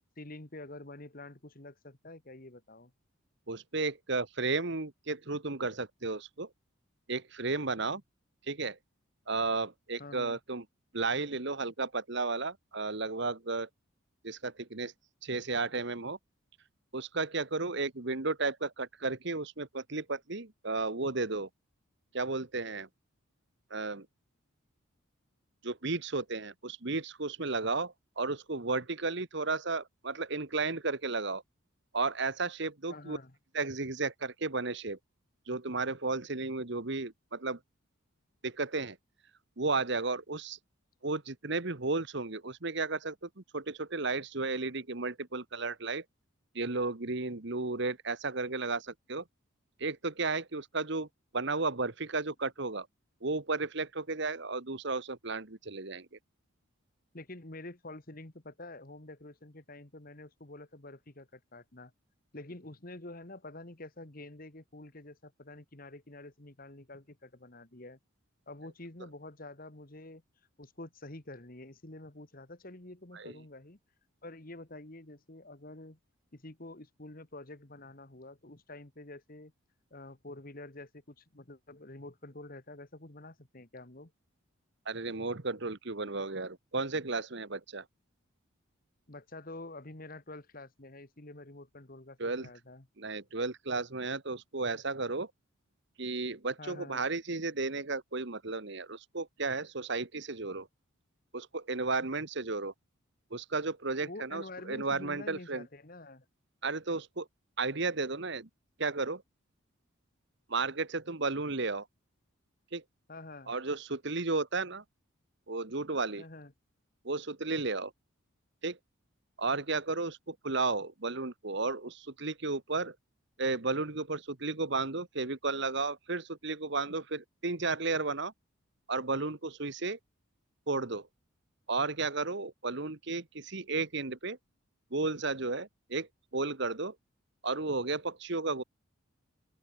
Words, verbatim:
Ceiling पे अगर money plant कुछ लग सकता है क्या, ये बताओ। उस पे एक फ्रेम के थ्रू तुम कर सकते हो उसको। एक फ्रेम बनाओ, ठीक है। आ, एक हाँ अ, हाँ। तुम प्लाई ले लो, हल्का पतला वाला, अ, लगभग अ, जिसका थिकनेस छः से आठ एम एम हो। उसका क्या करो, एक विंडो टाइप का कट करके उसमें पतली पतली अ, वो दे दो, क्या बोलते हैं, अ, जो बीट्स होते हैं उस बीट्स को उसमें लगाओ। और उसको वर्टिकली थोड़ा सा मतलब इंक्लाइन करके लगाओ। और ऐसा शेप दो हाँ कि वो हाँ। zigzag zigzag करके बने शेप, जो तुम्हारे फॉल सीलिंग में जो भी मतलब दिक्कतें हैं वो आ जाएगा। और उस वो जितने भी होल्स होंगे उसमें क्या कर सकते हो तुम, छोटे छोटे लाइट्स जो है एल ई डी के multiple coloured light, yellow green blue red ऐसा करके लगा सकते हो। एक तो क्या है कि उसका जो बना हुआ बर्फी का जो कट होगा वो ऊपर रिफ्लेक्ट होके जाएगा, और दूसरा उसमें प्लांट भी चले जाएंगे। लेकिन मेरे फॉल सीलिंग पे पता है, होम डेकोरेशन के टाइम पे मैंने उसको बोला था बर्फी का कट काटना, लेकिन उसने जो है ना पता नहीं कैसा गेंदे के फूल के जैसा, पता नहीं किनारे किनारे से निकाल निकाल के कट बना दिया है। अब वो चीज़ ना तो बहुत ज्यादा मुझे उसको सही करनी है, इसीलिए मैं पूछ रहा था। चलिए ये तो मैं भाई करूंगा ही। पर ये बताइए, जैसे अगर किसी को स्कूल में प्रोजेक्ट बनाना हुआ तो उस टाइम पे जैसे फोर व्हीलर जैसे कुछ मतलब रिमोट कंट्रोल रहता है, वैसा कुछ बना सकते हैं क्या हम लोग? अरे रिमोट कंट्रोल क्यों बनवाओगे यार, कौन से क्लास में है बच्चा? बच्चा तो अभी मेरा ट्वेल्थ क्लास में है, इसीलिए मैं रिमोट कंट्रोल का सोच रहा ट्वेल्थ? था। नहीं, ट्वेल्थ क्लास में है तो उसको ऐसा करो कि हाँ बच्चों को हाँ। भारी चीजें देने का कोई मतलब नहीं है। उसको क्या है, सोसाइटी से जोड़ो, उसको एनवायरनमेंट से जोड़ो। उसका जो वो प्रोजेक्ट है ना उसको एनवायरनमेंट से जुड़ना ही एनवायरमेंटल नहीं फ्रेंड। चाहते ना। अरे तो उसको आइडिया दे दो ना। क्या करो, मार्केट से तुम बलून ले आओ, ठीक। हाँ हाँ। और जो सुतली जो होता है ना, वो जूट वाली, हाँ हाँ। वो सुतली ले आओ, ठीक। और क्या करो, उसको फुलाओ बलून को, और उस सुतली के ऊपर ए, बलून के ऊपर सुतली को बांधो, फेविकॉल लगाओ, फिर सुतली को बांधो, फिर तीन चार लेयर बनाओ। और बलून को सुई से फोड़ दो। और क्या करो, बलून के किसी एक एंड पे गोल सा जो है एक होल कर दो। और वो हो गया पक्षियों का गोल।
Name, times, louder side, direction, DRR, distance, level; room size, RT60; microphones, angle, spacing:
voice 1, 0.2-2.9 10.0-10.4 32.9-33.3 57.1-61.9 62.3-68.0 68.5-70.2 70.6-73.8 74.2-76.0 76.3-79.5 79.9-84.1 89.1-92.9 96.6-97.1 104.1-106.2 113.1-113.5 116.2-116.5, left 2 dB, 40° left, 1.8 m, -48 dB
voice 2, 3.5-6.5 7.1-8.0 8.5-8.8 9.3-10.6 10.9-13.7 14.2-14.9 15.2-16.2 16.9-21.5 22.1-22.9 23.7-24.1 25.6-31.4 31.9-33.2 33.5-35.0 35.5-37.6 38.4-39.0 39.6-40.6 41.0-46.0 46.5-49.2 49.8-51.1 51.3-52.9 53.2-56.1 73.1-73.3 84.9-87.8 92.2-92.5 93.0-95.3 96.0-100.7 101.3-102.7 103.3-105.7 106.6-107.3 107.6-108.5 108.8-109.2 110.5-111.8 112.7-112.8 113.5-114.8 115.5-116.2 117.0-117.9 118.6-118.8 119.4-122.9 123.4-128.3 128.9-130.0 130.7-131.1 131.7-134.4 134.9-136.9 137.4-138.6, right 3 dB, 55° right, 1.4 m, -33 dB
open air
head